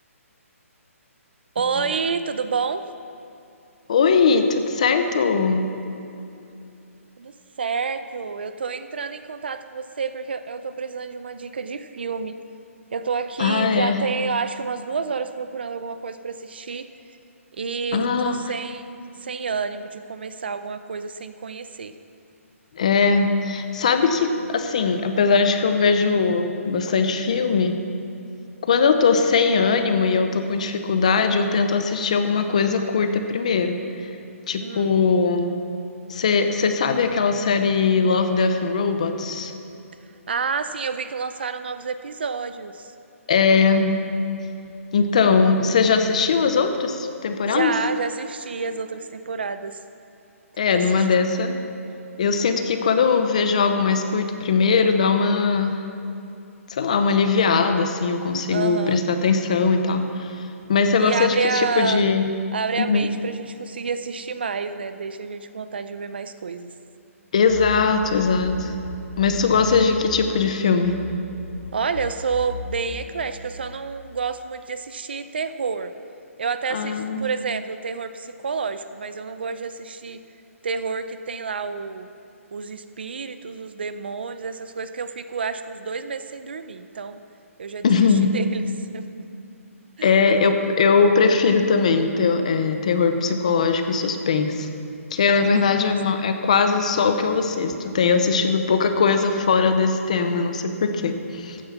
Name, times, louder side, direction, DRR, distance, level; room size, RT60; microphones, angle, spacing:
voice 1, 1.6-2.8 7.2-7.3 7.6-12.4 12.9-17.2 17.5-21.9 34.6-35.0 40.3-42.9 45.7-45.8 47.5-49.8 50.6-51.3 58.5-59.0 61.0-62.0 62.5-66.7 71.7-75.9 76.4-80.2 80.6-82.1 82.5-87.2 87.6-89.0 90.0-90.2 95.3-95.9, right 5 dB, 45° right, 11 dB, 0.5 m, -29 dB
voice 2, 3.9-5.7 13.4-14.0 17.9-18.4 22.8-27.8 28.7-34.1 34.5-35.5 36.1-39.5 43.3-44.0 44.9-47.7 50.6-51.5 52.2-55.8 56.7-60.4 60.7-62.3 62.8-63.1 67.3-68.7 69.2-70.9 76.7-77.3 87.8-88.3 90.0-94.7 95.1-101.6, left 5 dB, 30° left, 7 dB, 0.7 m, -20 dB
sound 1, 67.5-70.6 70.8-73.4, left 4 dB, 55° left, 2.7 m, -36 dB
15.0 x 9.3 x 5.8 m, 2.8 s
hypercardioid pair, 180°, 8 cm